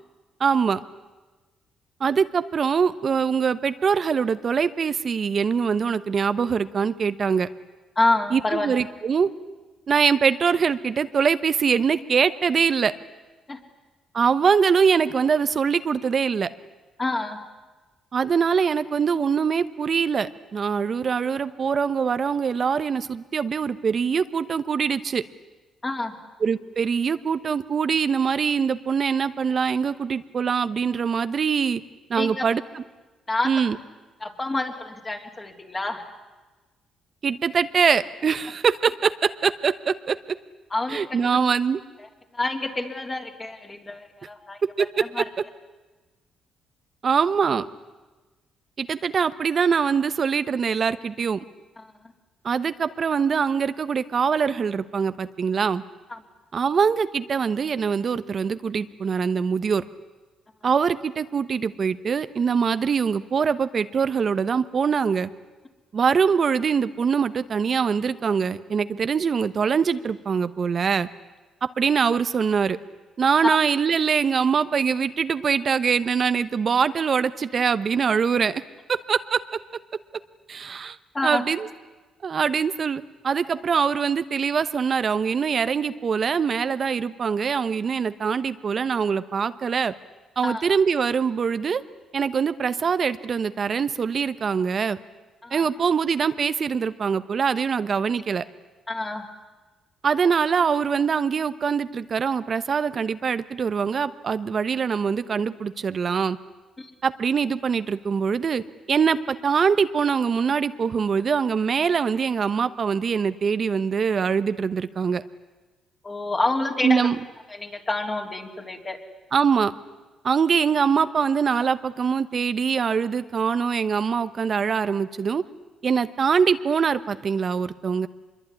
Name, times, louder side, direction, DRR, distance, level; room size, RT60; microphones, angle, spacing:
voice 1, 0.4-0.8 2.0-7.5 8.3-9.3 9.9-12.9 14.1-16.5 18.1-25.2 26.4-31.8 32.1-32.8 33.4-33.8 37.2-40.2 40.9-41.8 44.8-44.9 45.2-45.3 47.0-47.6 48.8-51.4 52.4-55.8 56.5-59.8 60.6-65.3 65.9-71.1 71.6-72.8 73.2-78.6 78.9-79.6 80.5-81.0 81.2-81.7 82.2-89.9 90.4-91.8 92.1-95.0 95.5-98.4 100.0-106.4 107.0-115.2 116.8-117.2 119.3-119.7 120.2-125.4 125.8-128.1, right 6 dB, 45° right, 13 dB, 0.9 m, -23 dB
voice 2, 8.0-8.7 13.5-13.6 17.0-17.4 25.8-26.2 32.2-32.5 33.3-33.5 34.2-36.1 40.7-41.4 42.3-44.6 45.1-45.2 51.8-51.9 56.1-56.2 60.6-60.7 73.4-73.6 81.1-81.4 90.4-90.8 95.4-95.7 98.9-99.3 106.8-106.9 116.0-117.1 117.5-119.0, left 2 dB, 25° left, 2 dB, 3.4 m, -27 dB
25.0 x 22.0 x 9.8 m, 1.2 s
cardioid pair, 90°, 0 cm